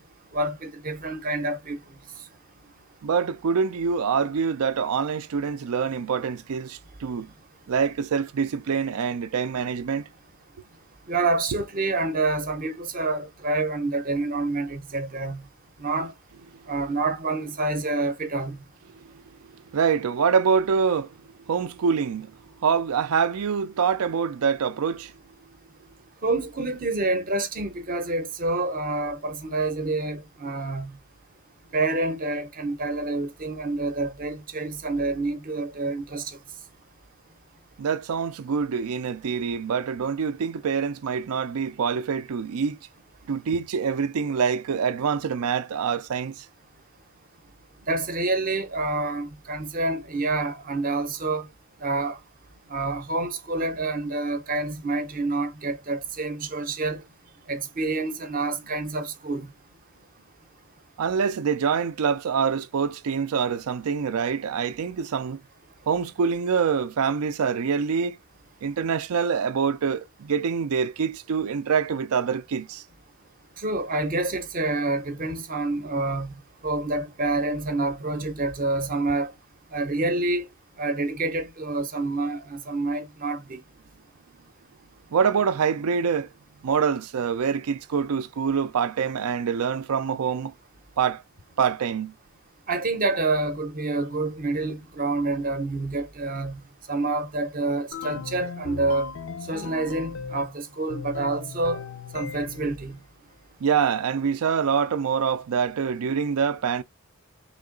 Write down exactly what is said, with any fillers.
work with different kind of peoples. But couldn't you argue that online students learn important skills too, like self discipline and time management? You are absolutely, and uh, some people uh, thrive on that environment. It's that uh, not uh, not one size uh, fit all. Right. What about uh, homeschooling? How, have you thought about that approach? Homeschooling is uh, interesting because it's so uh, personalized. Uh, parent uh, can tailor everything and uh, the child childs and uh, need to that uh, interests. That sounds good in a theory, but don't you think parents might not be qualified to each to teach everything like advanced math or science? That's really uh, concern, yeah, and also uh, uh, homeschooled and uh, kinds might you not get that same social experience and as kinds of school. Unless they join clubs or sports teams or something, right? I think some homeschooling uh, families are really international about uh, getting their kids to interact with other kids. True, I guess it's uh, depends on uh, whom that parents and approach it. That uh, some are, are really uh, dedicated to uh, some uh, some might not be. What about hybrid uh, models uh, where kids go to school part time and learn from home part part time? I think that uh, could be a good middle ground, and um, you get uh, some of that uh, structure and uh, socializing of the school, but also some flexibility. Yeah, and we saw a lot more of that uh, during the pandemic.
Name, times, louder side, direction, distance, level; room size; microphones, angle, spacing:
voice 1, 0.3-1.8 11.1-15.4 15.8-16.1 16.7-18.6 26.2-31.0 31.7-36.4 47.9-51.5 51.8-52.2 52.7-57.0 57.5-59.5 73.6-76.3 76.6-79.3 79.7-80.5 80.8-83.6 92.7-96.6 96.9-99.1 99.5-101.8 102.1-103.0, right 2 dB, 40° right, 0.7 m, -27 dB
voice 2, 3.0-7.3 7.7-10.1 19.7-21.1 21.5-22.3 22.6-25.1 37.8-42.8 43.3-46.5 61.0-65.4 65.9-68.2 68.6-72.8 85.1-86.3 86.6-90.5 91.0-91.2 91.6-92.1 103.6-106.8, right 6 dB, 75° right, 0.4 m, -25 dB
sound 1, 97.9-100.5 100.9-102.8, left 5 dB, 60° left, 0.5 m, -37 dB
3.1 x 2.9 x 3.8 m
head